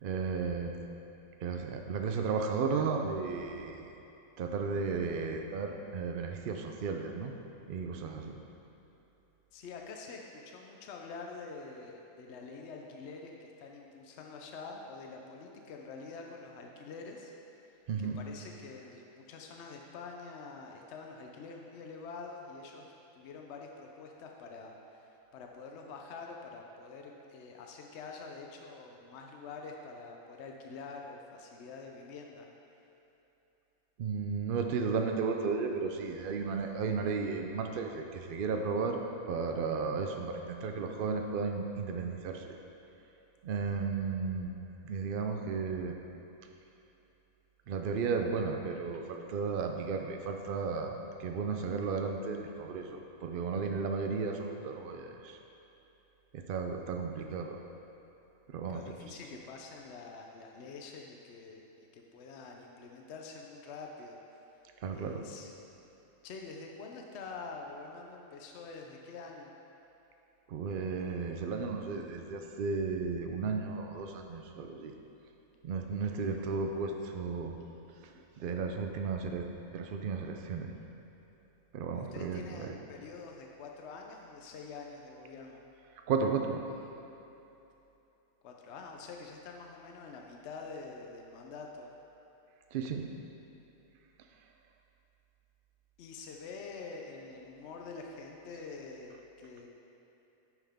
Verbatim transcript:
Eh, o sea, la clase trabajadora, eh, tratar de, de dar eh, beneficios sociales, ¿no? Y cosas así. Sí, acá se escuchó mucho hablar de, de la ley de alquileres que están impulsando allá, o de la política en realidad con los alquileres, que Ujú. parece que en muchas zonas de España estaban los alquileres muy elevados y ellos tuvieron varias propuestas para, para poderlos bajar o para poder eh, hacer que haya de hecho más lugares para poder alquilar o facilidades de vivienda. Mm, No estoy totalmente vuelto de ello, pero sí, hay una, le- hay una ley en marcha que se, que se quiere aprobar para eso, para intentar que los jóvenes puedan independizarse. Em, y digamos que la teoría es buena, pero falta aplicarlo y falta que puedan sacarlo adelante en el Congreso, porque como no tienen la mayoría absoluta, pues está, está complicado. Pero vamos, Claro, es difícil que pasen la- las leyes y que, y que puedan implementarse muy rápido. claro, claro. Es... Che, ¿desde cuándo está gobernando el P S O E? ¿Desde qué año? Pues el año no sé, desde hace un año o dos años o algo así. No, es- no estoy del todo puesto de las últimas ele- de las últimas elecciones, pero ¿Y vamos, ustedes creo que por ahí. tienen periodos de cuatro años o de seis años de gobierno? Cuatro, cuatro. Cuatro. Ah, o sea que ya están más o menos en la mitad de- del mandato. Sí, sí. Y se ve en el humor de la gente que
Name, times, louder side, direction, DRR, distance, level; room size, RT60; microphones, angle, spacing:
voice 1, 0.0-0.7 1.4-3.9 4.4-7.3 7.7-8.4 17.9-18.2 34.0-39.0 39.3-42.6 43.4-45.9 47.7-55.4 56.3-57.6 58.5-58.8 64.8-65.2 70.5-74.9 75.6-77.6 78.0-79.5 79.7-80.7 81.7-82.7 86.1-86.7 92.7-93.1, right 5 dB, 85° right, 3 dB, 0.4 m, -34 dB
voice 2, 9.5-17.3 17.6-17.7 18.2-22.9 23.2-32.5 58.7-61.6 61.9-64.2 64.9-65.5 66.2-69.5 76.2-76.3 82.0-85.6 88.4-91.9 96.0-99.7, left 4 dB, 65° left, 1 dB, 0.8 m, -46 dB
9.1 x 5.6 x 3.5 m, 2.9 s
omnidirectional pair, 1.5 m